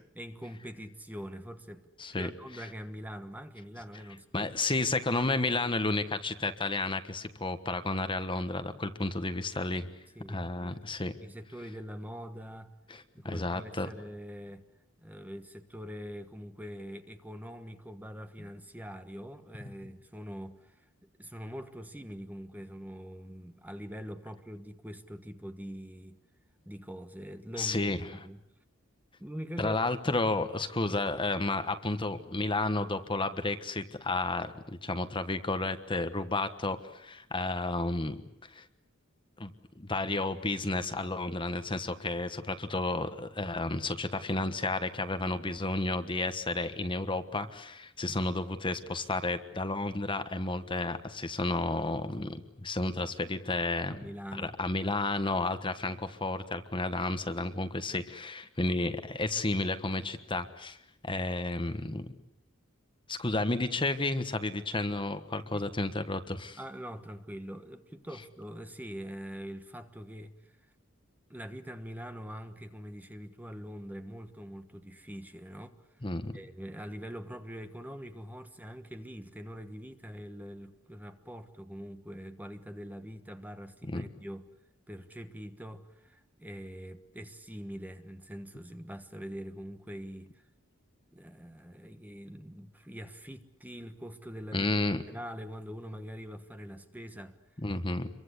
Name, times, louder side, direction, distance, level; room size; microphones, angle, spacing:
voice 1, 0.1-1.8 2.1-4.5 10.1-10.8 11.2-12.7 13.1-14.6 15.0-20.8 21.2-26.2 26.6-28.4 29.2-29.7 53.9-54.9 65.5-65.7 66.6-70.5 71.3-75.8 76.3-84.5 84.9-90.4 91.1-94.7 95.1-97.4, equal, 10° right, 1.3 m, -43 dB
voice 2, 2.0-2.3 4.3-9.9 10.3-11.1 12.9-13.9 27.6-28.0 29.6-38.2 38.5-38.7 39.4-54.0 54.3-60.8 61.0-62.1 63.1-66.6 76.0-76.3 83.9-84.0 94.5-95.0 97.6-98.1, left 2 dB, 25° left, 1.3 m, -32 dB
27.0 x 23.0 x 8.3 m
head